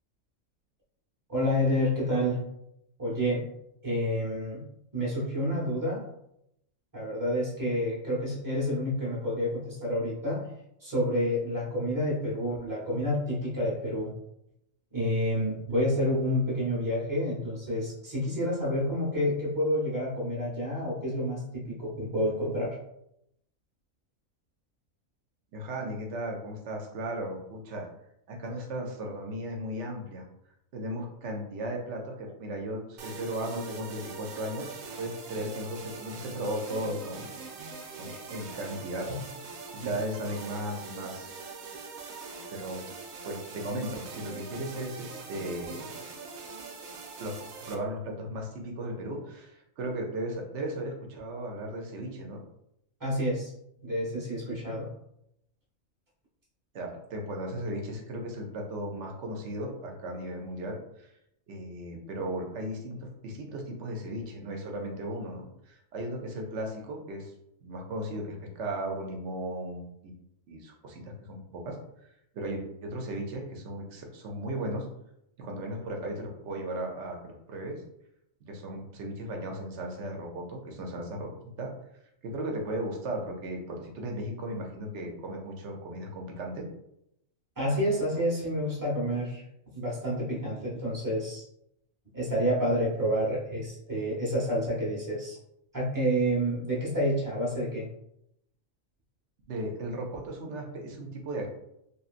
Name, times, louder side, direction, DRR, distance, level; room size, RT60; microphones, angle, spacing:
voice 1, 1.3-2.4 3.0-3.4 3.8-4.6 4.9-6.0 6.9-10.4 10.8-14.1 14.9-22.8 38.1-38.2 39.1-39.2 39.8-39.9 53.0-53.5 53.8-54.9 87.6-89.4 89.7-91.4 92.1-95.4 95.7-97.9, equal, 20° right, -5 dB, 0.7 m, -29 dB
voice 2, 25.5-27.9 28.3-30.2 30.7-34.7 35.0-37.3 38.0-39.1 39.8-41.3 42.5-45.9 47.2-52.4 56.7-61.1 61.5-67.3 67.6-70.1 70.5-71.8 72.0-74.9 75.4-77.8 78.4-81.3 81.6-81.7 82.2-86.7 99.5-101.5, right 1 dB, 65° right, 1 dB, 0.9 m, -36 dB
sound 1, 33.0-47.7, right 4 dB, 85° right, 1.0 m, -43 dB
2.8 x 2.6 x 2.4 m, 0.79 s
omnidirectional pair, 1.4 m